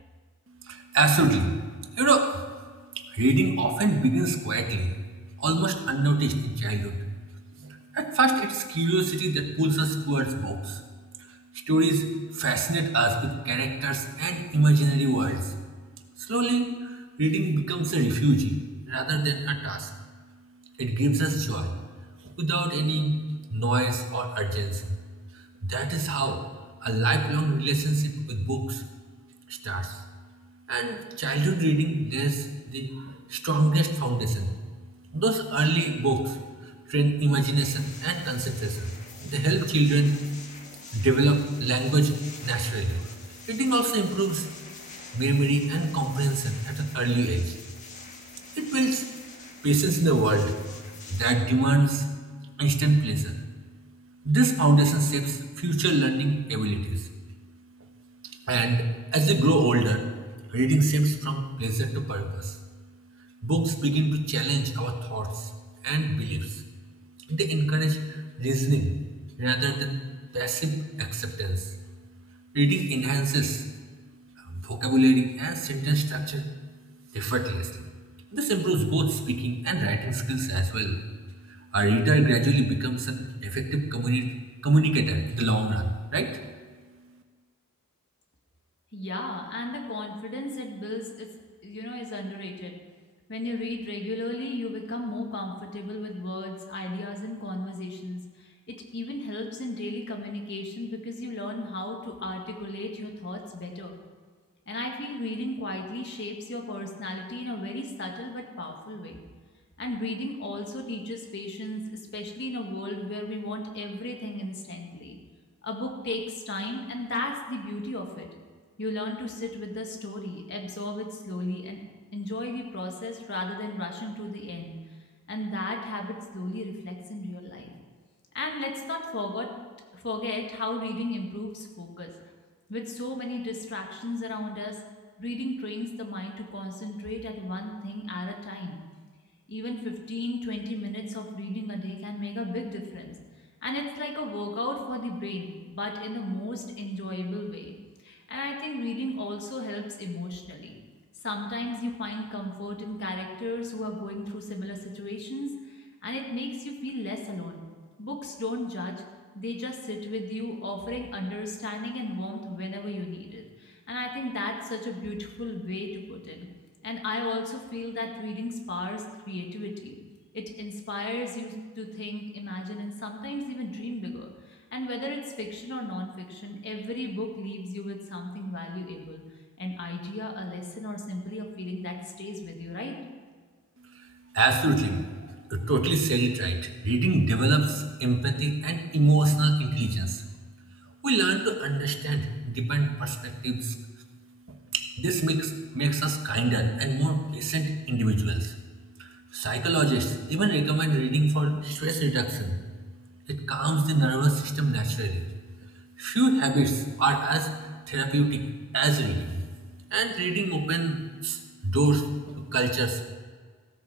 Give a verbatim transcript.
Absolutely. You know, reading often begins quietly, almost unnoticed in childhood. At first, it's curiosity that pulls us towards books. Stories fascinate us with characters and imaginary worlds. Slowly, reading becomes a refugee rather than a task. It gives us joy without any noise or urgency. That is how a lifelong relationship with books starts. And childhood reading lays the strongest foundation. Those early books train imagination and concentration. They help children develop language naturally. Reading also improves memory and comprehension at an early age. It builds patience in a world that demands instant pleasure. This foundation shapes future learning abilities. And as they grow older, reading shifts from pleasure to purpose. Books begin to challenge our thoughts and beliefs. They encourage reasoning rather than passive acceptance. Reading enhances vocabulary and sentence structure effortlessly. This improves both speaking and writing skills as well. A reader gradually becomes an effective communi- communicator in the long run, right? Yeah, and the confidence it builds is, you know, is underrated. When you read regularly, you become more comfortable with words, ideas, and conversations. It even helps in daily communication because you learn how to articulate your thoughts better. And I feel reading quietly shapes your personality in a very subtle but powerful way. And reading also teaches patience, especially in a world where we want everything instantly. A book takes time, and that's the beauty of it. You learn to sit with the story, absorb it slowly, and enjoy the process rather than rushing to the end. And that habit slowly reflects in real life. And let's not forget, forget how reading improves focus. With so many distractions around us, reading trains the mind to concentrate at one thing at a time. Even fifteen twenty minutes of reading a day can make a big difference. And it's like a workout for the brain, but in the most enjoyable way. And I think reading also helps emotionally. Sometimes you find comfort in characters who are going through similar situations, and it makes you feel less alone. Books don't judge, they just sit with you, offering understanding and warmth whenever you need it. And I think that's such a beautiful way to put it. And I also feel that reading sparks creativity. It inspires you to think, imagine, and sometimes even dream bigger. And whether it's fiction or non fiction, every book leaves you with something valuable, an idea, a lesson, or simply a feeling that stays with you, right? Absolutely. You totally said it right. Reading develops empathy and emotional intelligence. We learn to understand different perspectives. This makes, makes us kinder and more patient individuals. Psychologists even recommend reading for stress reduction. It calms the nervous system naturally. Few habits are as therapeutic as reading, and reading opens doors to cultures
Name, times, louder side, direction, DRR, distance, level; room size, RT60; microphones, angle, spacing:
voice 1, 0.6-1.6 1.9-2.4 2.9-5.0 5.4-7.0 7.6-10.8 11.2-11.4 11.7-12.1 12.3-15.5 16.2-18.6 18.9-19.9 20.8-21.8 22.2-23.2 23.5-25.0 25.3-26.4 26.8-28.8 29.5-30.0 30.7-34.6 35.1-40.3 40.9-44.5 45.1-47.6 48.4-52.1 52.6-53.4 54.2-57.1 58.2-60.1 60.5-62.6 63.4-65.5 65.8-66.6 67.3-69.0 69.4-70.0 70.3-71.8 72.5-73.7 74.4-76.5 77.1-77.9 78.3-81.0 81.5-84.3 84.6-86.4 183.9-184.1 184.3-185.1 185.5-190.2 191.0-193.7 194.5-198.5 199.0-202.6 203.3-205.3 206.0-208.4 208.7-209.5 209.9-213.0, right 2 dB, 65° right, 5 dB, 1.3 m, -25 dB
sound 1, 37.6-51.3, left 4 dB, 35° left, 1.7 m, -46 dB
voice 2, 88.9-91.3 91.6-92.7 93.3-103.9 104.7-109.2 109.8-111.8 112.1-115.2 115.6-118.3 118.8-121.8 122.1-124.7 125.3-127.7 128.3-129.5 129.9-132.1 132.7-134.8 135.2-138.8 139.5-143.1 143.6-147.7 148.0-150.7 151.2-157.6 158.0-159.0 159.4-166.5 166.8-170.0 170.3-179.2 179.6-183.0, left 1 dB, 50° left, 2 dB, 2.0 m, -35 dB
16.5 x 8.5 x 6.1 m, 1.5 s
head